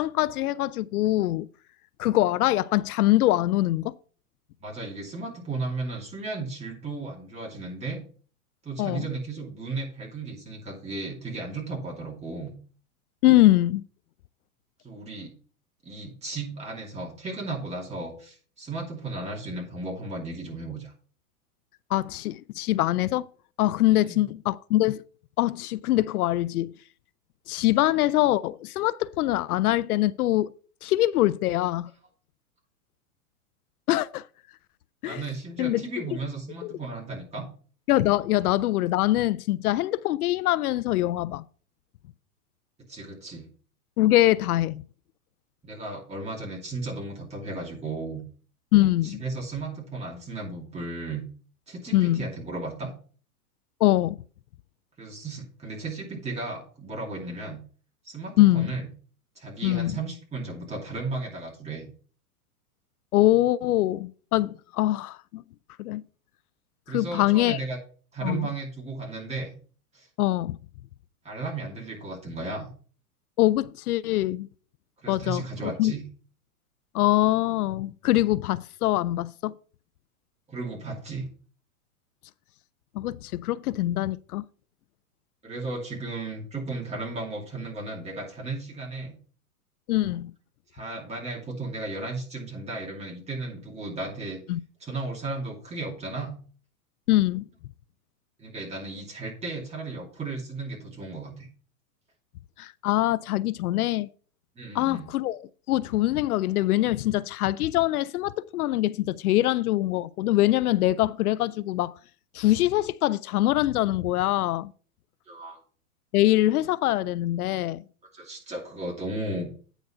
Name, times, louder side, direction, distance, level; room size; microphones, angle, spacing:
voice 1, 0.0-1.5 2.0-3.9 8.8-9.1 13.2-13.8 21.9-23.3 23.6-25.0 25.4-26.7 27.5-30.5 30.8-31.9 33.9-34.3 35.0-35.2 35.6-35.8 37.9-41.4 44.0-44.8 48.7-49.2 51.9-52.3 53.8-54.2 58.4-58.7 59.6-60.0 63.1-65.4 65.8-66.0 66.9-67.6 68.2-68.5 70.2-70.6 73.4-74.5 75.1-75.9 76.9-79.6 82.9-84.4 89.9-90.3 94.5-94.6 97.1-97.5 102.6-104.1 104.7-105.4 105.7-111.9 112.3-114.7 116.1-117.8, left 15 dB, 80° left, 0.5 m, -23 dB
voice 2, 4.6-8.0 8.6-12.5 14.8-15.3 15.8-20.9 23.8-24.2 35.0-37.5 42.9-43.5 45.6-48.2 49.0-51.3 51.7-52.9 55.0-57.6 58.0-58.9 59.4-61.9 66.9-67.8 68.1-69.5 69.9-70.1 71.2-72.7 75.0-76.0 80.5-81.3 85.4-89.1 90.7-94.4 94.8-96.4 98.4-101.5 104.5-105.0 115.3-115.6 118.1-119.5, right 3 dB, 15° right, 2.6 m, -35 dB
9.1 x 4.0 x 5.6 m
hypercardioid pair, 130°, 44 cm